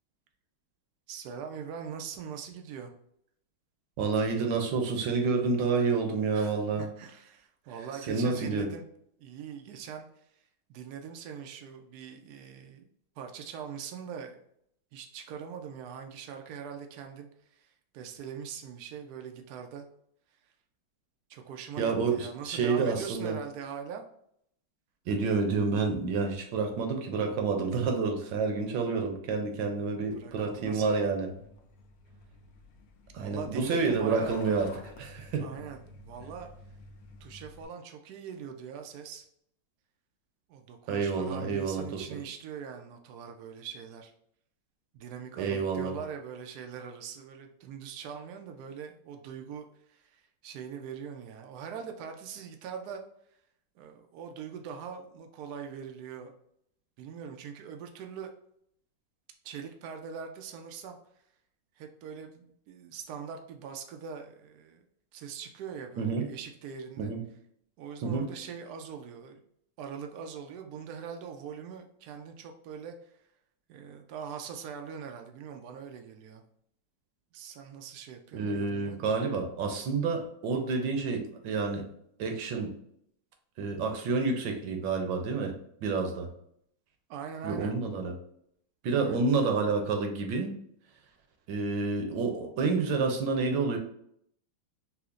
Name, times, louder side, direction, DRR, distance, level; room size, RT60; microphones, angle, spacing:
voice 1, 1.1-2.9 6.3-8.8 9.2-10.1 10.3-10.4 10.7-12.8 13.2-14.4 14.9-19.8 21.3-24.0 28.2-28.3 30.0-31.1 33.2-34.3 35.4-36.5 37.2-39.3 40.5-44.1 44.9-53.0 53.8-56.3 57.0-58.3 59.4-61.0 61.8-64.8 65.1-67.1 67.8-69.4 69.8-73.2 73.7-76.4 77.3-79.0 87.1-87.8 88.9-89.2, right 7 dB, 90° right, 4 dB, 0.8 m, -42 dB
voice 2, 4.0-6.9 8.1-8.7 21.8-23.3 25.1-31.3 33.1-34.7 35.0-35.5 40.9-42.1 45.4-45.9 66.0-66.2 67.0-67.2 68.0-68.3 78.3-81.9 82.2-82.7 83.6-85.5 85.8-86.3 87.4-88.1 88.8-90.5 91.5-93.8, right 4 dB, 70° right, 4 dB, 1.2 m, -29 dB
Truck, 30.0-37.6, left 3 dB, 75° left, 1.0 m, -51 dB
5.6 x 2.1 x 2.5 m, 0.70 s
omnidirectional pair, 2.3 m